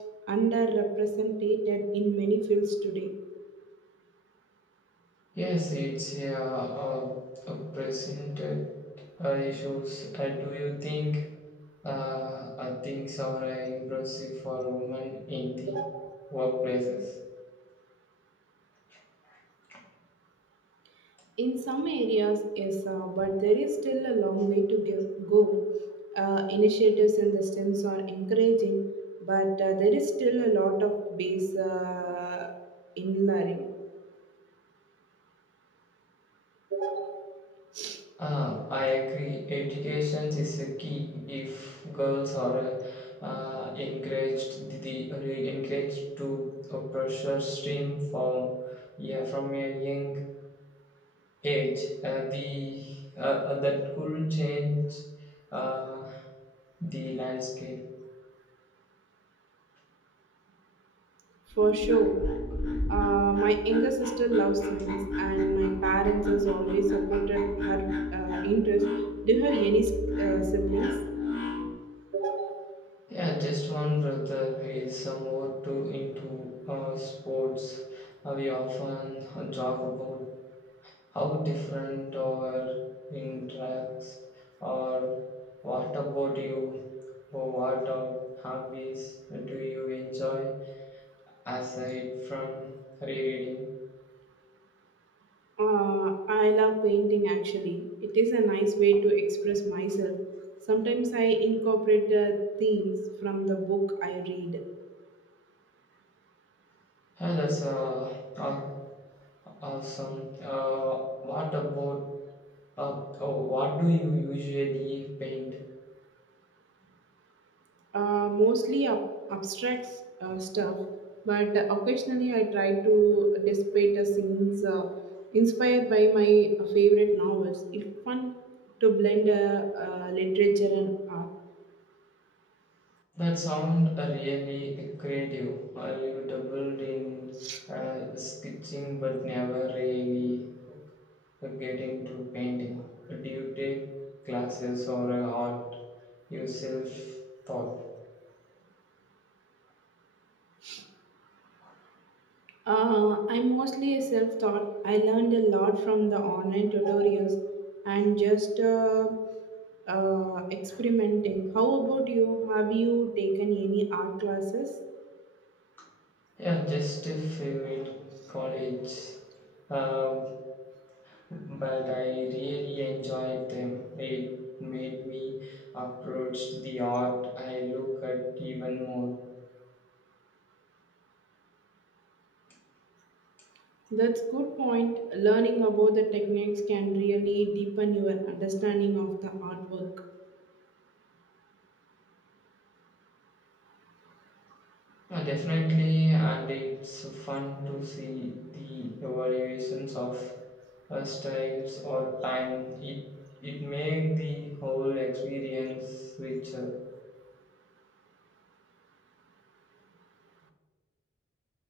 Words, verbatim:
underrepresented in many fields today. Yes, it's a, a, a presented uh, issues. Uh, do you think uh, uh, things are uh, impressive for women in the workplaces? In some areas, yes, uh, but there is still a long way to give, go. Uh, initiatives in the STEMs are encouraging, but uh, there is still a lot of base uh, in learning. Uh, I agree. Education is a key. If girls are uh, uh, encouraged, the, the re- encouraged to uh, pursue stream from yeah from a young age, uh, the uh, uh, that could change uh, the landscape. For sure. Uh, my younger sister loves science, and my parents has always supported her uh, interest. Do you have any uh, siblings? Yeah, just one brother is uh, more too into uh, sports. Uh, we often uh, joke about how different our interests are. What about you? Or what uh, hobbies do you enjoy aside from reading? Uh, I love painting actually. It is a nice way to express myself. Sometimes I incorporate uh, themes from the book I read. Yeah, that's uh, aw- awesome. Uh, what about uh, oh, what do you usually paint? Uh, mostly ab- abstract uh, stuff, but occasionally I try to dissipate the scenes uh, inspired by my uh, favorite novels. It's fun to blend uh, uh, literature and art. That sound uh, really creative. Uh, you doubled in uh, sketching but never really uh, get into painting. Do you take classes or uh, art yourself thought? Uh, I'm mostly a self taught. I learned a lot from the online tutorials and just uh, uh, experimenting. How about you? Have you taken any art classes? Yeah, just a favorite college. Um, but I really enjoyed them. It made me approach the art I look at even more. That's good point. Learning about the techniques can really deepen your understanding of the artwork. Uh, definitely, and it's fun to see the evaluations of uh, styles or time. It it make the whole experience richer.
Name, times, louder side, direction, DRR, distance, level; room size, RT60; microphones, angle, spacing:
voice 1, 0.3-3.1 15.7-15.9 21.4-25.6 26.1-28.8 29.2-32.5 33.0-33.7 36.7-37.2 37.7-38.0 61.6-62.1 62.9-68.8 69.2-69.9 70.2-70.9 72.1-72.5 95.6-100.2 100.7-103.0 103.2-104.6 117.9-119.0 119.3-119.8 120.2-120.8 121.2-124.9 125.3-128.3 128.8-131.3 137.4-137.6 150.6-150.8 152.7-157.4 157.8-159.2 159.9-164.7 183.9-189.8, right 3 dB, 85° right, 7 dB, 0.4 m, -26 dB
voice 2, 5.3-7.2 7.4-11.3 11.8-15.8 16.3-17.2 18.9-19.0 19.3-19.4 19.7-19.8 38.2-50.2 51.4-55.0 55.5-56.3 56.8-57.8 73.1-80.3 80.8-82.8 83.1-84.1 84.6-85.2 85.6-86.8 87.3-90.5 91.4-92.7 93.0-93.7 107.2-108.7 109.4-112.0 112.8-115.6 133.1-140.8 141.4-143.8 144.2-145.6 146.3-147.2 147.5-147.7 151.6-151.7 160.7-160.8 166.4-169.2 169.7-170.4 171.0-174.3 174.6-179.2 195.1-200.3 200.9-203.0 203.4-206.7, left 1 dB, 10° left, -3 dB, 0.7 m, -32 dB
sound 1, 61.5-71.7, left 2 dB, 85° left, 0.8 m, -33 dB
4.2 x 3.1 x 3.0 m, 1.4 s
head